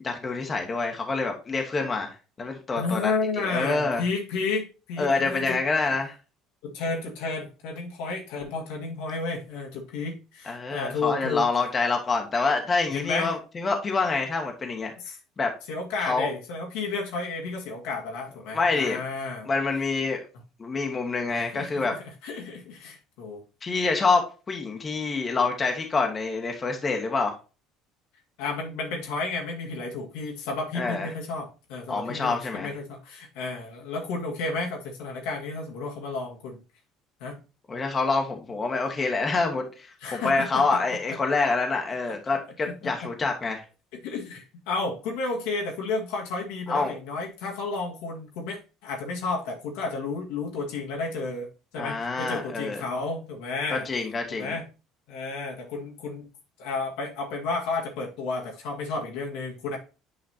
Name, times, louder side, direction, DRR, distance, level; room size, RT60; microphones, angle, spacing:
voice 1, 0.0-4.0 5.0-6.2 10.5-14.9 15.4-15.5 16.0-16.3 18.5-19.0 19.5-20.2 20.6-21.9 23.6-27.3 30.7-31.1 31.9-32.7 37.7-43.6 46.7-46.9 51.8-52.8 53.7-54.6, left 4 dB, 30° left, 2 dB, 1.7 m, -27 dB
voice 2, 2.8-5.6 6.6-11.5 12.9-13.3 15.0-15.2 15.7-19.5 21.3-23.4 28.4-36.6 37.2-37.4 40.0-40.6 44.0-53.9 54.3-54.7 55.1-56.3 56.6-59.8, left 3 dB, 65° left, 0 dB, 1.9 m, -32 dB
9.0 x 5.0 x 2.8 m, 0.31 s
figure-of-eight pair, 60°, 0 cm